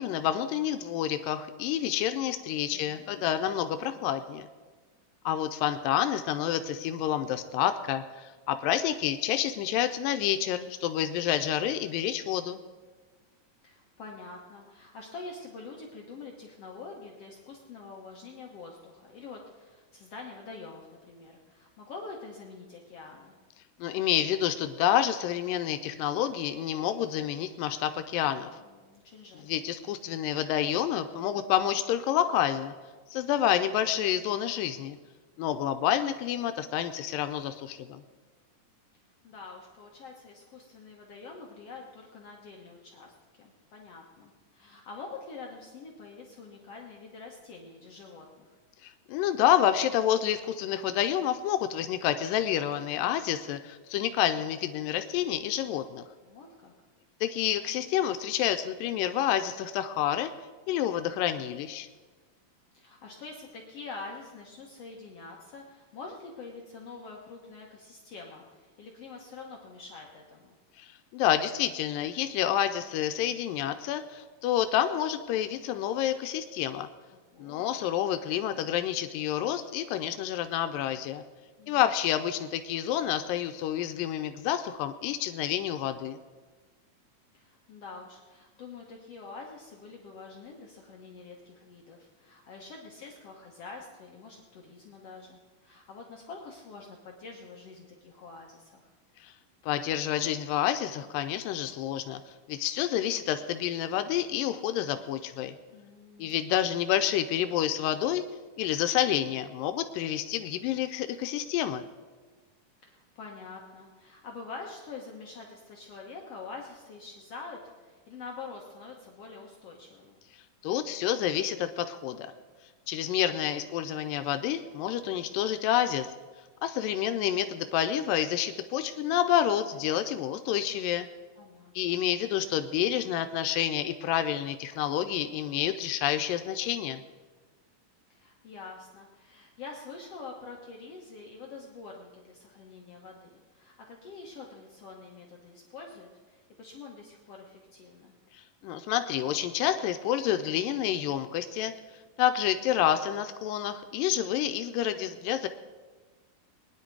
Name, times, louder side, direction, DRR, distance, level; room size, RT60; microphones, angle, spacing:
voice 1, 0.0-4.5 5.3-12.6 23.8-28.5 29.5-32.7 33.1-35.0 35.4-38.0 48.8-56.1 57.2-60.3 60.7-61.9 70.8-76.9 77.4-81.2 81.7-86.2 99.2-99.3 99.6-102.2 102.5-105.6 106.2-108.2 108.6-111.8 120.6-122.3 122.9-126.1 126.6-131.1 131.8-137.0 148.3-151.7 152.2-155.5, left 11 dB, 90° left, 9 dB, 2.3 m, -28 dB
voice 2, 2.7-3.4 3.6-4.0 13.6-23.4 28.5-29.5 38.9-48.6 56.2-56.7 62.7-70.6 77.1-77.7 81.6-81.8 87.3-98.9 105.7-106.3 112.8-120.2 131.4-132.0 138.1-148.1, left 4 dB, 60° left, 0 dB, 1.8 m, -46 dB
20.5 x 10.0 x 4.6 m, 1.4 s
omnidirectional pair, 3.9 m